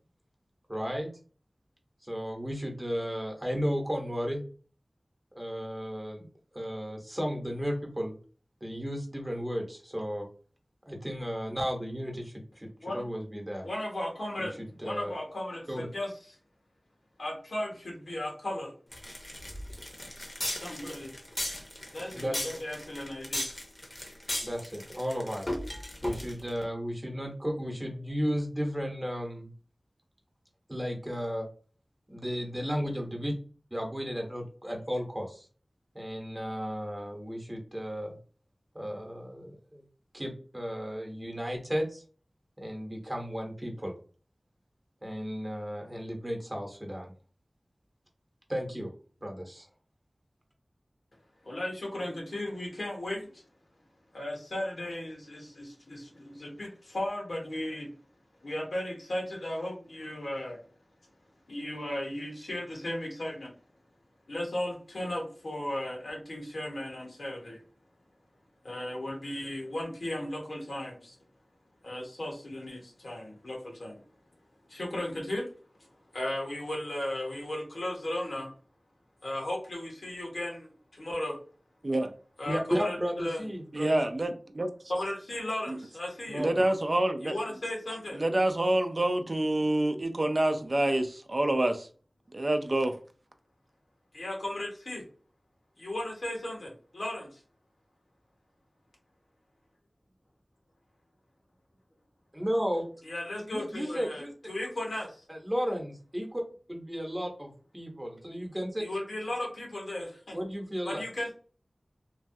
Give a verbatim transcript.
right? So we should. Uh, I know Konwari. Uh, uh, some of the Nuer people they use different words. So I think uh, now the unity should should, should one, always be there. One of our comrades. Should, uh, one of our comrades suggests our tribe should be our color. Somebody. That's, that's an excellent idea. That's it. All of us. We should uh, we should not cook. We should use different um, like uh, the the language of division. We avoid it at all, at all costs, and uh, we should uh, uh, keep uh, united and become one people, and uh, and liberate South Sudan. Thank you, brothers. Well, shukran kathir. We can't wait. Uh, Saturday is, is, is, is, is a bit far, but we we are very excited. I hope you uh, you uh, you share the same excitement. Let's all tune up for uh, acting chairman on Saturday. Uh, it will be one P M local times, uh, South Sudanese time, local time. Shukran kathir. Uh, we will uh, we will close the room now. Uh, hopefully we see you again tomorrow. Yeah. Uh, yeah, yeah, brother C. Yeah, let, let, Comrade C. Lawrence, I see you. Let us all, you let, want to say something? Let us all go to Econas, guys, all of us. Let us go. Yeah, Comrade C. You want to say something? Lawrence? No. Yeah, let's go to, uh, to Econas. Uh, Lawrence, Eco will be a lot of people. So you can say... It will be a lot of people there. What do you feel but like? You can...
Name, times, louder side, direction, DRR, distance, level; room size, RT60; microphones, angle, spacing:
voice 1, 0.7-1.1 2.0-4.4 5.4-6.3 6.5-8.2 8.6-10.3 10.9-13.7 14.4-15.1 15.7-15.9 22.1-22.4 24.4-25.5 26.0-29.5 30.7-31.5 32.1-33.3 33.7-35.5 35.9-38.2 38.7-39.8 40.1-42.0 42.6-43.9 45.0-47.1 48.5-48.9 49.2-49.7 82.5-84.0 86.3-86.6 102.3-102.9 103.5-104.3 105.3-106.4 106.9-108.8 110.3-111.0, equal, 20° right, 1 dB, 0.9 m, -34 dB
voice 2, 13.6-14.5 14.8-16.1 17.2-18.7 20.2-21.1 21.9-23.5 51.4-53.4 54.1-57.9 58.4-60.6 61.5-63.5 64.3-67.6 68.6-71.2 71.8-74.0 74.7-75.5 76.1-78.5 79.2-81.4 82.4-83.5 84.9-86.5 87.2-88.2 94.1-95.0 95.8-97.4 103.0-105.2 108.8-110.3 110.8-111.3, left 1 dB, 90° left, -1 dB, 1.0 m, -36 dB
sound 1, 18.9-26.6, left 1 dB, 40° left, 0.7 m, -36 dB
voice 3, 83.7-84.7 85.7-85.8 86.4-87.3 88.1-91.9 92.3-93.0, right 1 dB, 50° right, 6 dB, 0.4 m, -27 dB
3.0 x 2.3 x 2.6 m, 0.40 s
wide cardioid pair, 55°, 0 cm